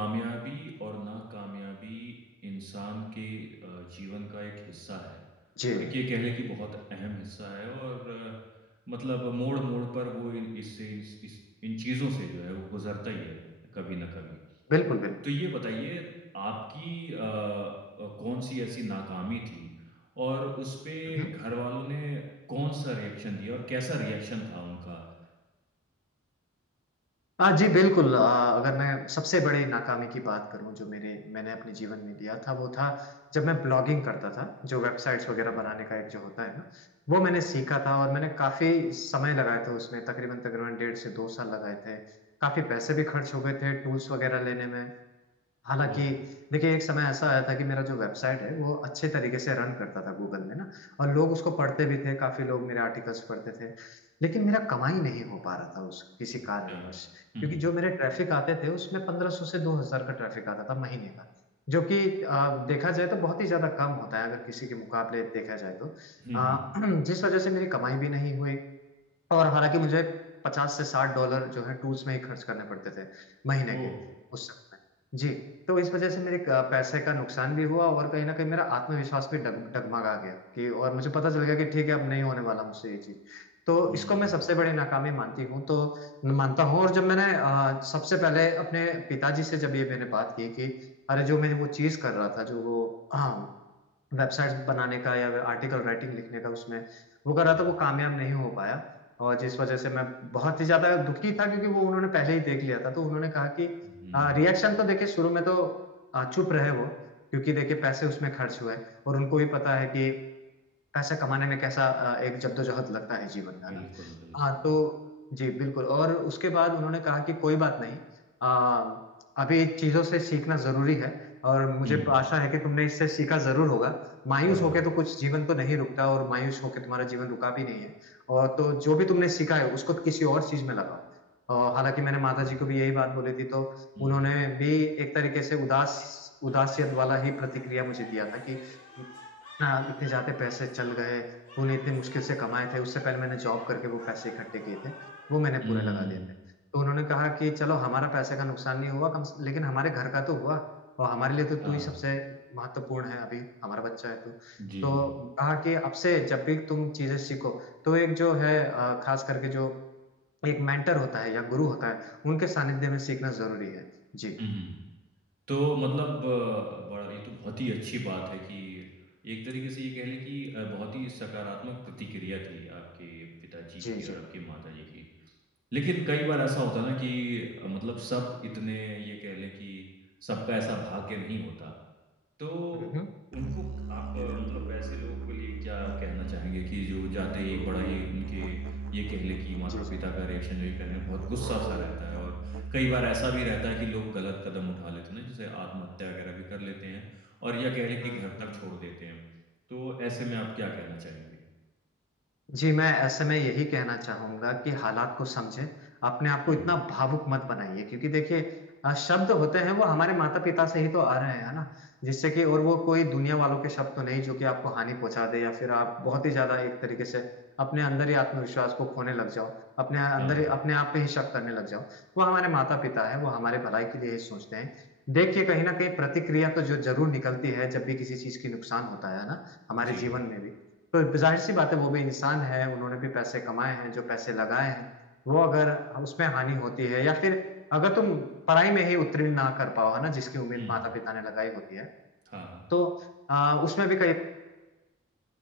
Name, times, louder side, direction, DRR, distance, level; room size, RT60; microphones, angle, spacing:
voice 1, 0.0-2.2 2.4-5.2 5.9-8.3 8.9-13.4 13.7-14.4 15.2-16.0 16.3-19.7 20.2-22.2 22.5-25.0 35.5-35.6 45.8-46.0 56.7-56.9 57.3-57.6 66.2-66.6 73.7-73.9 83.9-84.2 103.9-104.4 113.6-114.6 121.8-122.1 124.4-124.7 132.4-132.5 134.0-134.1 145.6-146.3 151.6-151.9 154.6-155.0 164.4-164.8 165.5-168.8 169.2-175.0 175.7-179.8 180.2-181.7 182.4-182.8 183.3-197.0 197.4-199.2 199.7-201.4 206.5-206.6 220.2-220.4 229.7-230.1 240.5-240.8 242.2-242.6, right 1 dB, 45° right, 0 dB, 1.7 m, -35 dB
voice 2, 5.6-5.9 14.7-15.2 21.1-21.3 27.4-36.6 37.1-42.0 42.4-44.9 45.7-46.2 46.5-57.1 57.4-61.1 61.7-68.6 69.3-70.1 70.4-73.8 74.3-74.5 75.1-75.4 75.7-90.7 91.1-93.5 94.1-96.8 97.2-98.8 99.2-103.7 104.1-105.8 106.1-106.9 107.3-110.2 110.9-114.9 115.3-118.0 118.4-119.0 119.4-121.1 121.4-124.0 124.2-127.9 128.3-131.0 131.5-133.7 134.0-138.8 139.6-141.3 141.6-144.9 145.3-146.2 146.7-150.7 151.0-152.2 152.5-154.6 154.8-159.7 160.4-163.8 164.1-164.4 173.8-174.2 182.8-183.1 189.7-190.0 198.0-198.6 202.5-205.7 206.0-208.5 208.8-211.7 212.0-217.3 217.6-219.5 219.8-224.7 225.1-230.5 230.9-234.9 235.3-237.4 237.7-241.9 242.7-242.9 243.3-244.1, left 3 dB, 75° left, 8 dB, 0.8 m, -27 dB
Nigeria School Yard, 136.5-145.3, left 2 dB, 40° left, 2.8 m, -47 dB
Musical instrument, 183.3-194.1, right 5 dB, 85° right, 0.4 m, -36 dB
13.0 x 11.5 x 2.7 m, 1.1 s
head